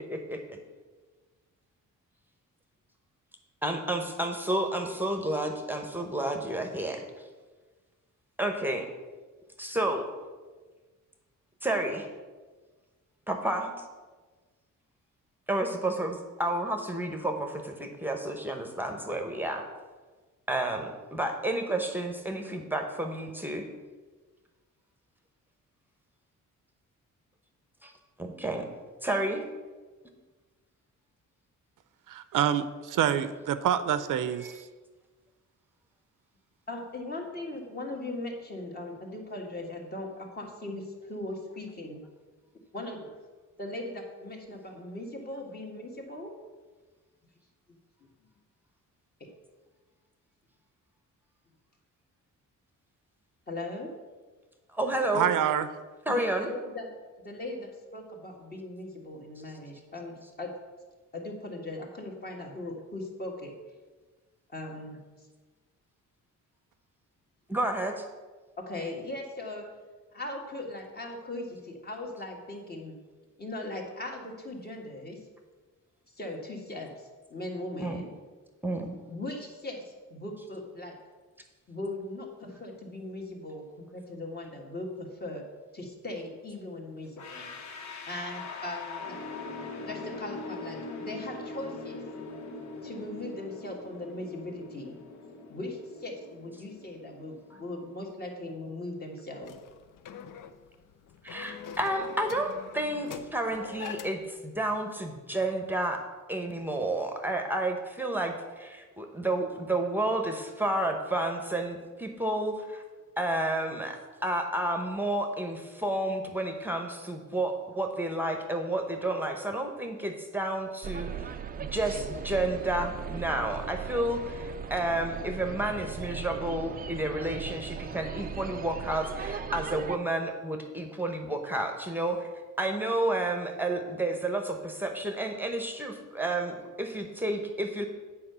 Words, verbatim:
I'm, I'm, I'm so, I'm so glad, I'm so glad you are here. Okay, so, Terry, Papa, I was supposed to, I will have to read the for prophetic here so she understands where we are. Um, but any questions, any feedback from you too? Okay, Terry? Um, so the part that says... Um, one thing one of you mentioned, um, I do apologize, I don't, I can't see who was speaking. One of the lady that mentioned about miserable, being miserable. Hello? Oh, hello. Hi, R. Carry on. The, the lady that spoke about being miserable in marriage, um, I, I do apologize, I couldn't find out who, who spoke it. Um, Go ahead. Okay, yeah, so I'll put like, out of curiosity, I was like thinking, you know, like out of the two genders, so two sets, men, women, mm. Mm. which sex would put like, will not prefer to be miserable compared to the one that will prefer to stay even when miserable. And um, that's the kind of part, like they have choices to remove themselves from the miserability. Which sex would you say that will, will most likely remove themselves? Um, I don't think currently it's down to gender anymore. I, I feel like the the world is far advanced and people um, are, are more informed when it comes to what, what they like and what they don't like. So I don't think it's down to just gender now. I feel um, if a man is miserable in a relationship, he can equally walk out as a woman would equally walk out, you know. I know um, uh, there's a lot of perception and, and it's true. Um, if you take, if you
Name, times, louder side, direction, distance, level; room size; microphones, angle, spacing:
voice 1, 3.6-7.0 8.4-8.9 9.6-10.1 11.6-12.1 13.3-13.9 15.5-19.6 20.5-23.6 27.8-27.9 28.2-28.7 29.0-29.5 34.4-34.5 54.7-55.4 56.1-56.5 67.5-68.1 77.8-78.0 78.6-79.0 97.5-97.6 101.2-106.0 106.3-112.8 113.2-132.3 132.6-137.8, right 1 dB, 5° right, 0.9 m, -31 dB
voice 2, 32.1-34.6 55.1-55.7, right 10 dB, 80° right, 0.6 m, -27 dB
voice 3, 36.7-42.0 42.7-43.2 43.6-46.3 48.0-48.1 53.5-53.9 56.1-56.9 57.2-60.5 61.1-63.5 64.5-65.3 68.7-69.7 70.1-73.0 73.4-75.3 76.1-78.1 79.1-80.9 81.7-85.4 85.7-87.5 88.1-89.2 89.8-92.0 92.8-95.0 95.5-99.5, left 2 dB, 30° left, 1.6 m, -39 dB
sound 1, 87.2-98.0, left 3 dB, 60° left, 1.0 m, -42 dB
Coffee machine at the office, 99.4-104.4, left 8 dB, 80° left, 0.6 m, -43 dB
sound 2, 120.8-130.0, right 7 dB, 30° right, 0.4 m, -38 dB
8.5 x 4.7 x 6.7 m
wide cardioid pair, 140°, 31 cm